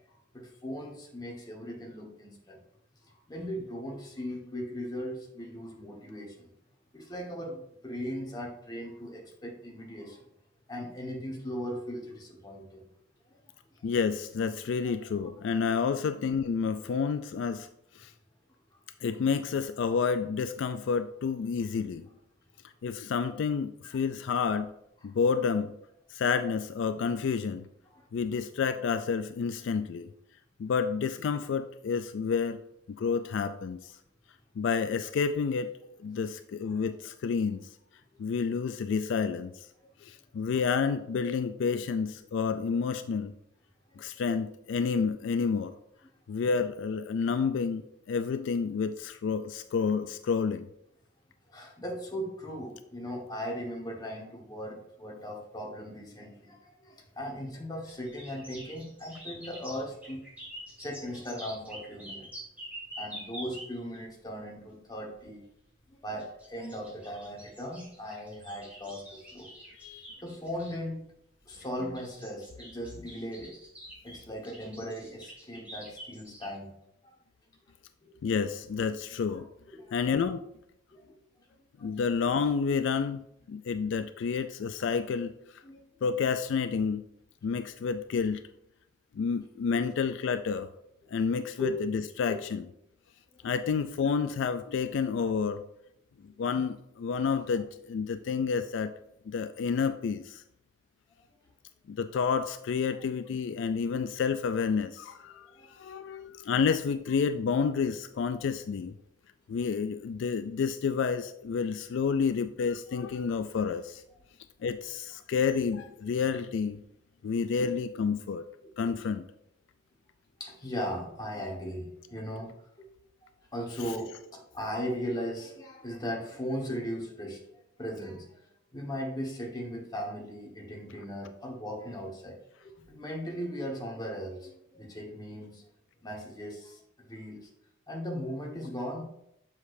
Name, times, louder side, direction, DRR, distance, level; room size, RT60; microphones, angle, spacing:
voice 1, 0.1-2.6 3.0-6.5 6.9-10.3 10.7-12.8 13.3-13.4 27.9-28.0 36.7-36.9 39.8-39.9 43.9-44.0 51.5-60.2 60.8-62.3 63.0-65.4 65.9-69.5 70.2-71.0 71.5-73.5 74.0-76.7 77.0-77.1 78.0-78.1 79.3-79.4 79.7-79.9 80.9-81.2 81.8-82.0 85.6-86.0 89.7-89.8 91.6-91.8 92.3-92.4 93.3-93.4 103.7-103.8 105.3-105.7 120.4-122.9 123.5-128.4 128.7-135.6 136.0-137.5 137.9-139.0, equal, 20° left, -1 dB, 1.3 m, -38 dB
voice 2, 13.8-17.7 17.9-18.1 19.0-22.1 22.8-24.7 25.0-25.7 26.1-27.7 28.1-30.1 30.6-32.6 32.9-34.0 34.6-35.7 36.0-37.7 38.2-39.7 40.0-43.3 44.0-45.7 46.3-47.8 48.1-50.7 69.8-70.1 78.2-79.5 79.9-80.4 81.8-85.6 86.0-87.0 87.4-88.4 89.1-90.7 91.1-92.7 93.4-95.6 96.4-98.9 99.3-100.4 101.9-109.0 109.5-114.0 114.6-116.8 117.2-118.4 118.8-119.3, left 5 dB, 70° left, 10 dB, 0.3 m, -29 dB
sound 1, 57.9-64.0 66.2-70.8 71.6-76.5, equal, 10° right, 2.2 m, -46 dB
7.3 x 6.4 x 2.6 m, 0.78 s
head